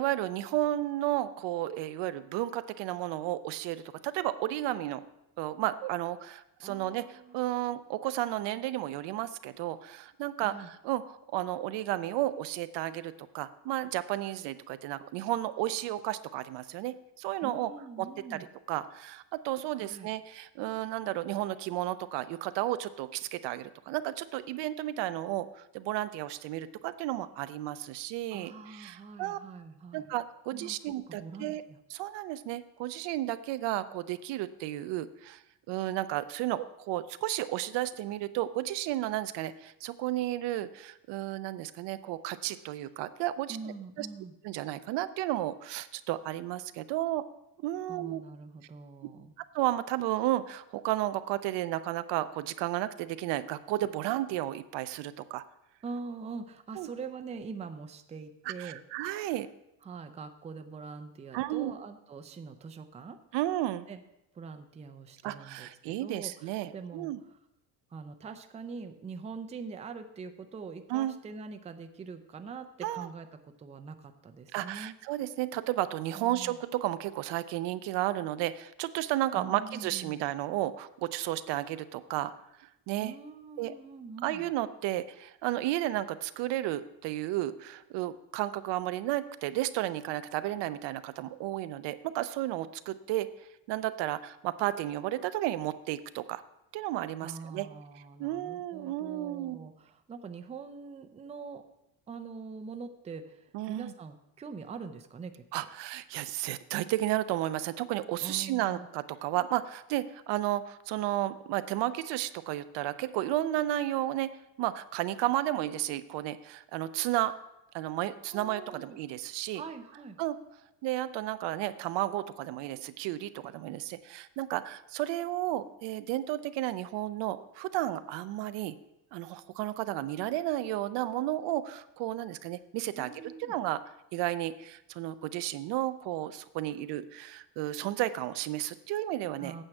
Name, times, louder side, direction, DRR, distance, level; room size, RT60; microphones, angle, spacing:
voice 1, 0.0-5.0 5.4-17.7 18.3-18.4 18.7-29.4 29.9-31.6 31.9-35.4 35.7-43.6 44.0-44.1 44.4-47.2 47.6-48.2 49.5-55.4 56.8-56.9 58.5-59.5 61.3-61.7 63.3-63.9 65.2-67.2 70.9-71.1 72.8-73.1 74.5-82.3 82.6-83.1 83.6-83.7 84.2-93.3 93.7-96.4 96.7-97.7 98.2-99.7 103.5-103.9 105.5-114.3 114.6-117.3 117.7-119.6 120.2-120.4 120.8-128.8 129.1-133.1 133.4-133.8 134.1-139.5, right 14 dB, 70° right, 13 dB, 0.6 m, -33 dB
voice 2, 6.6-7.7 10.4-10.7 17.4-18.4 19.7-20.1 28.3-30.1 30.5-30.8 31.1-31.8 43.5-44.3 47.9-49.4 55.8-58.8 59.8-63.2 63.9-64.0 64.3-67.4 67.9-74.9 76.1-76.6 79.3-80.3 83.0-84.5 97.2-101.6 102.1-105.4 108.2-108.9 118.3-119.0 119.5-120.2 133.0-133.5 139.4-139.6, right 5 dB, 15° right, 7 dB, 0.4 m, -44 dB
8.9 x 4.6 x 7.6 m, 0.86 s
cardioid pair, 145°, 44 cm